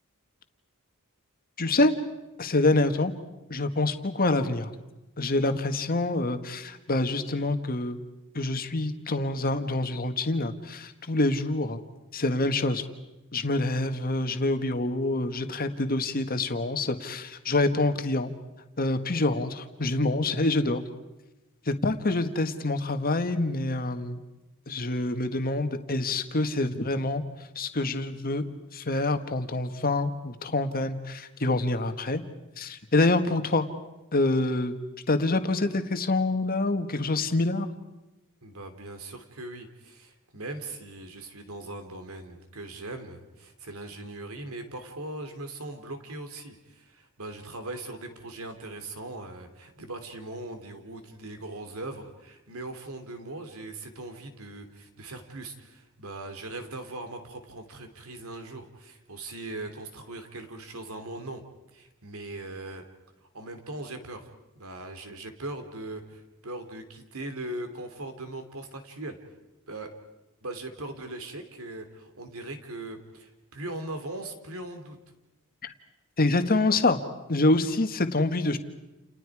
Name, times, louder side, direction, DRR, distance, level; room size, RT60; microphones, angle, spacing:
voice 1, 1.6-1.9 2.4-3.1 3.5-4.7 5.2-8.0 8.3-11.8 12.1-12.8 13.3-18.3 18.8-20.8 21.6-24.2 24.7-27.2 27.5-28.4 28.7-32.2 32.6-33.7 34.1-34.7 35.1-37.7 75.6-75.7 76.2-77.0 77.3-78.6, left 2 dB, 40° left, 8 dB, 1.6 m, -26 dB
voice 2, 38.4-61.4 61.7-62.8 63.3-64.3 64.6-69.2 69.7-69.9 70.4-75.0, right 2 dB, 70° right, 7 dB, 3.0 m, -40 dB
29.5 x 29.5 x 4.9 m, 1.0 s
head